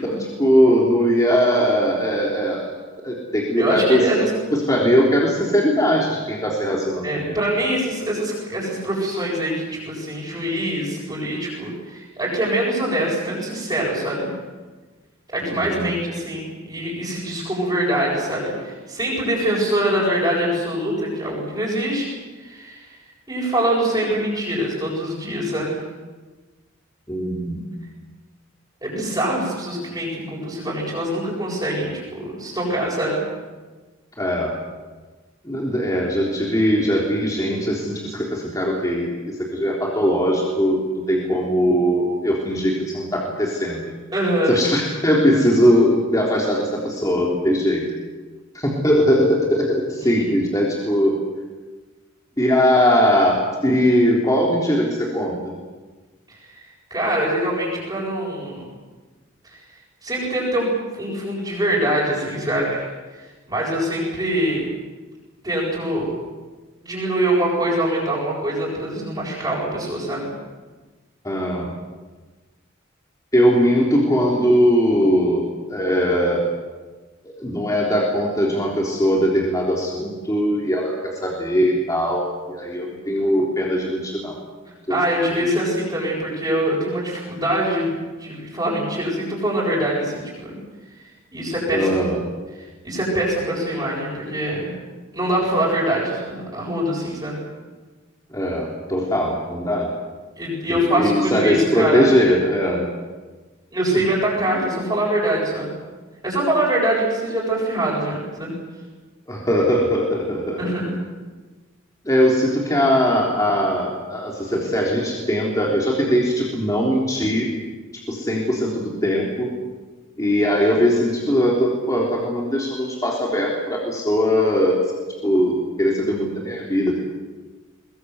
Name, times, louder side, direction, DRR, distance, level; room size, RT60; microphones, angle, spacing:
voice 1, 0.0-2.7 3.0-4.0 4.7-7.4 15.4-15.9 27.1-27.6 34.2-34.5 35.4-43.8 44.5-47.8 48.5-51.2 52.4-55.3 71.2-71.7 73.3-76.4 77.4-84.4 84.9-85.0 85.3-85.5 91.7-92.2 98.3-99.9 100.7-102.9 109.3-110.7 112.1-117.5 118.1-119.5 120.2-124.8 125.2-127.0, equal, 15° left, -3 dB, 3.6 m, -20 dB
voice 2, 3.6-4.3 7.0-14.3 15.3-22.1 22.4-22.9 23.3-25.8 28.8-33.2 44.1-44.6 50.0-50.2 56.5-58.7 60.0-60.7 60.9-62.8 63.5-64.7 65.4-66.1 66.8-70.3 84.9-90.5 91.3-91.9 92.8-94.7 95.1-97.4 100.4-102.1 103.7-105.7 106.2-108.5 110.6-110.9, right 1 dB, 20° right, -5 dB, 7.9 m, -24 dB
23.0 x 23.0 x 8.2 m, 1.3 s
head